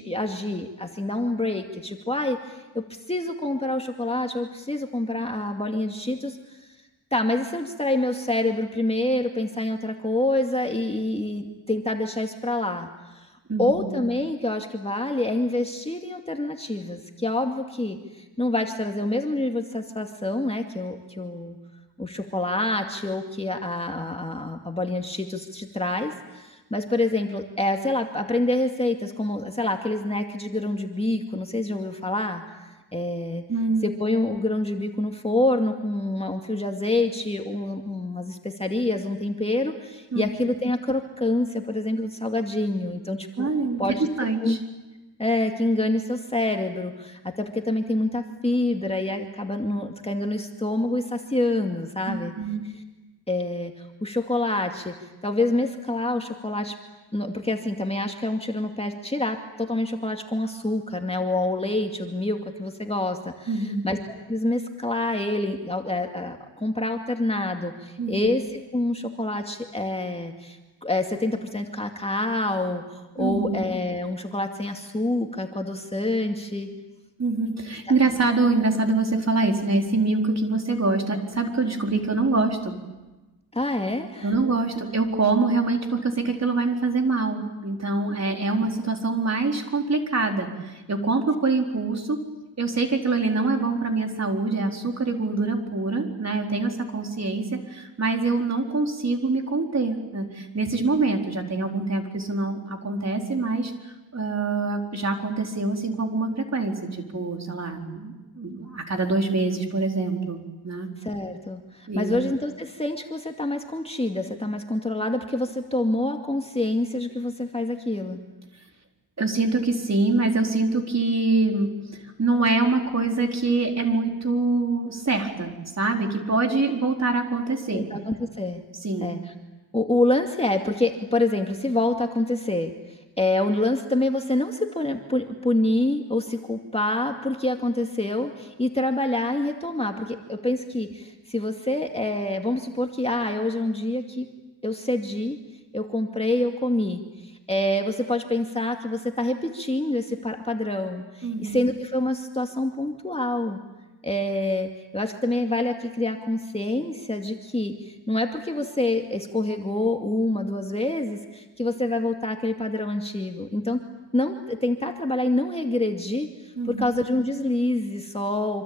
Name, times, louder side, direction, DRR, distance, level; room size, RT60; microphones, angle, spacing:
voice 1, 0.0-6.6 7.1-13.3 13.6-21.6 22.0-33.4 33.8-43.5 43.8-44.1 44.4-44.6 45.2-52.3 53.3-56.8 57.1-76.7 83.5-84.3 111.0-118.2 127.7-128.6 129.0-129.2 129.7-144.3 144.6-145.4 145.7-153.6 154.0-163.8 164.1-168.6, left 2 dB, 15° left, 3 dB, 2.3 m, -27 dB
voice 2, 13.5-13.8 33.5-33.9 40.1-40.3 43.4-44.6 52.1-52.6 63.5-63.8 68.0-68.3 73.2-73.6 77.2-82.8 84.2-92.2 92.6-97.4 97.7-110.9 111.9-112.2 119.2-127.8 128.8-129.1 151.2-151.6 166.6-167.0, right 3 dB, 35° right, 3 dB, 4.5 m, -25 dB
26.5 x 25.5 x 8.8 m, 1.1 s
cardioid pair, 85°, 44 cm